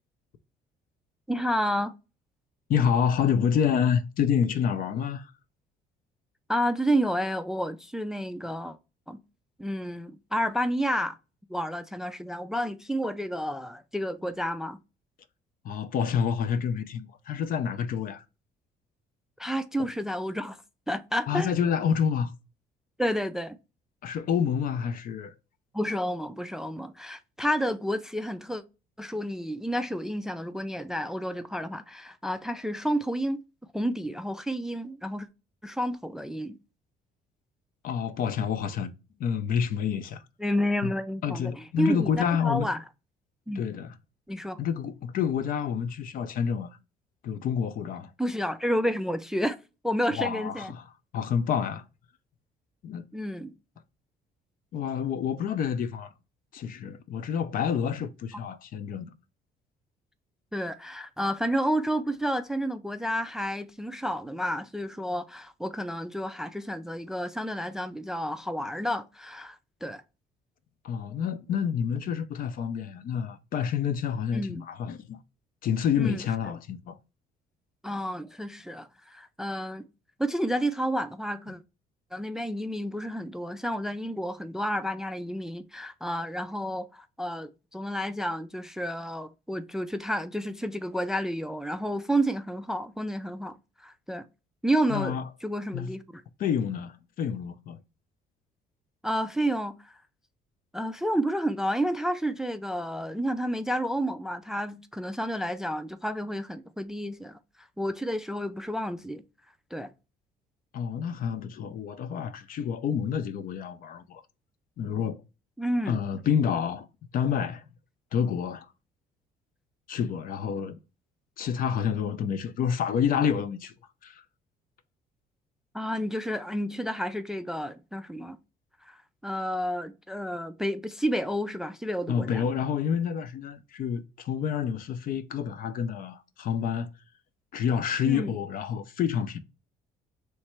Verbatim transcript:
你好。你好，好久不见，最近有去哪儿玩吗？啊，最近有哎，我去那个嗯阿尔巴尼亚玩了，前段时间我不知道你听过这个这个国家吗？啊、抱歉，我好像真没听过，它是在哪个州呀？它就是在欧洲。啊，在就在欧洲吗？对对对。是欧盟吗？还是不是欧盟，不是欧盟，它的国旗很特殊，你应该是有印象的。如果你也在欧洲这块儿的话，啊、它是双头鹰，红底，然后黑鹰，然后是双头的鹰。哦，抱歉，我好像嗯没什么印象。对，没有没有印啊，象，对，对，那这个国因为你在立家我们去，陶宛。嗯，对的，你说。那这个国这个国家我们去需要签证吗？就中国护照。不需要，这是为什么我去，我没有申根哇，签。啊，很棒呀！嗯。哇，我我不知道这些地方，其实我知道白俄是不需要签证的。对。呃，反正欧洲不需要签证的国家还挺少的嘛，所以说我可能就还是选择一个相对来讲比较好玩儿的。对。哦，那那你们确实不太方便呀。那办申根签好像也挺嗯麻烦的，是吧？仅次于美嗯，签了，我是。听说。嗯，确实。嗯，尤其你在立陶宛的话，可能那边移民不是很多。像我在英国，很多阿尔巴尼亚的移民。呃，然后呃，总的来讲就是我就去探，就是去这个国家旅游，然后风景很好，风景很好。对。你有没有那去过什么地方？费用呢？费用如何？呃，费用，呃，费用不是很高，因为它是这个，你想它没加入欧盟嘛，它可能相对来讲就花费会很会低一些。我去的时候又不是旺季。对。哦，那还不错。我的话只去过欧盟的几个国家玩儿过，比如说嗯。呃冰岛、丹麦、德国去过，然后其他好像都都没去过，比如法国、意大利我都没去过。啊，你就是啊，你去的还是这个叫什么？呃呃，北西北欧是吧？西北欧的呃，北欧，国家。然后因为那段时间是从维尔纽斯飞哥本哈根的航班只要十一嗯。欧，然后非常便宜。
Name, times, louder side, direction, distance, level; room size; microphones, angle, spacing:
voice 1, 1.3-1.9 6.5-8.8 9.1-9.2 9.6-11.2 11.5-14.8 19.4-20.6 20.9-21.6 23.0-23.6 25.7-28.6 29.0-33.4 33.7-35.3 35.6-36.6 40.4-42.8 43.5-43.6 44.3-44.6 48.2-49.6 49.8-50.7 53.1-53.5 60.5-70.0 74.3-74.6 76.0-76.2 77.8-79.9 80.2-81.6 82.1-94.2 94.6-96.0 99.0-100.0 100.7-107.4 107.8-109.2 109.7-109.9 115.6-116.0 125.7-128.4 128.8-129.0 129.2-132.4 138.1-138.3, equal, 5° right, 0.4 m, -30 dB
voice 2, 2.7-5.3 15.6-18.2 21.3-22.3 24.0-25.3 37.8-38.9 39.2-40.2 40.8-40.9 41.2-42.7 43.6-43.9 44.6-46.8 47.2-48.1 50.1-50.8 51.1-51.8 52.8-53.0 54.7-56.1 56.5-59.1 70.8-75.2 75.6-77.0 94.9-95.2 95.7-95.9 96.4-97.8 110.7-114.2 114.8-115.2 115.9-116.9 117.1-117.6 118.1-118.7 119.9-120.7 121.4-123.7 124.0-124.2 132.1-136.9 137.5-139.4, left 7 dB, 55° left, 0.6 m, -28 dB
3.2 x 3.1 x 4.5 m
cardioid pair, 110°, 17 cm